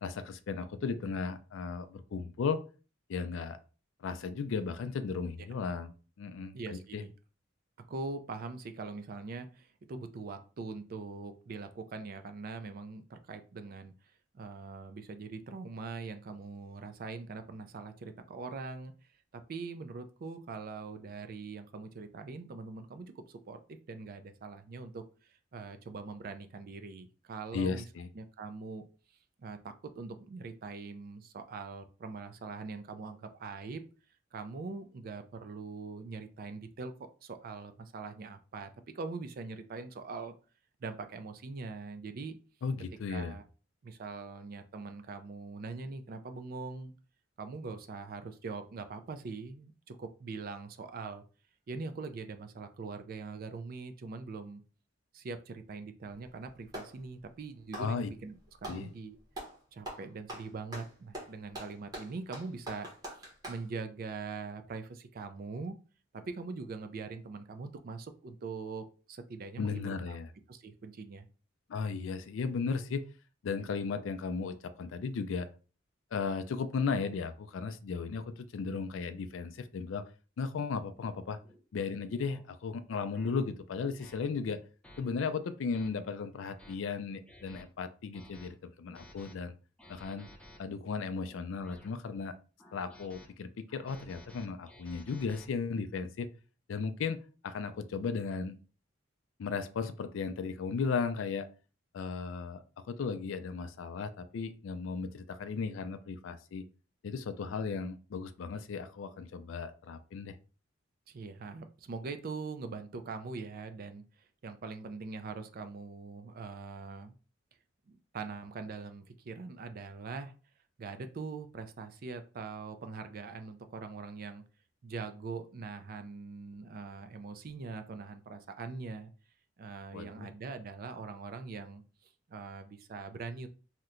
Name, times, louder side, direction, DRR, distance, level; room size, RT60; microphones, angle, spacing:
voice 1, 0.0-2.6 3.1-3.6 4.0-5.9 6.2-7.0 27.5-28.1 42.6-43.3 57.8-58.1 58.7-58.9 69.6-70.3 71.7-73.0 73.4-75.5 76.1-80.0 80.4-81.4 81.7-84.6 85.0-89.5 89.9-90.3 90.6-92.4 92.7-96.3 96.7-98.6 99.4-101.5 101.9-106.6 107.0-110.4 129.9-130.3, left 5 dB, 70° left, 11 dB, 0.3 m, -35 dB
voice 2, 6.5-7.1 7.9-13.9 14.3-18.9 19.3-23.6 23.9-27.9 28.1-28.8 29.4-33.8 34.3-40.4 40.8-42.4 43.1-43.4 43.8-46.9 47.4-51.2 51.7-54.6 55.1-59.2 59.7-65.8 66.1-70.2 70.5-71.3 111.1-117.2 117.9-120.3 120.8-124.4 124.8-129.1 129.6-133.5, right 4 dB, 45° right, 8 dB, 0.4 m, -42 dB
Clapping, 56.1-57.0 57.6-58.9 59.3-59.6 59.8-63.7, right 1 dB, 20° right, 1.0 m, -44 dB
sound 1, 81.4-81.6 82.2-82.4 83.1-83.3 84.0-84.2 84.8-85.0 85.5-85.9 86.4-86.8 87.3-87.6 88.1-88.5 88.9-89.3 89.8-90.6 91.2-91.9 92.6-93.3 93.7-95.5, left 1 dB, 5° left, 0.5 m, -54 dB
2.9 x 2.1 x 3.7 m, 0.36 s
head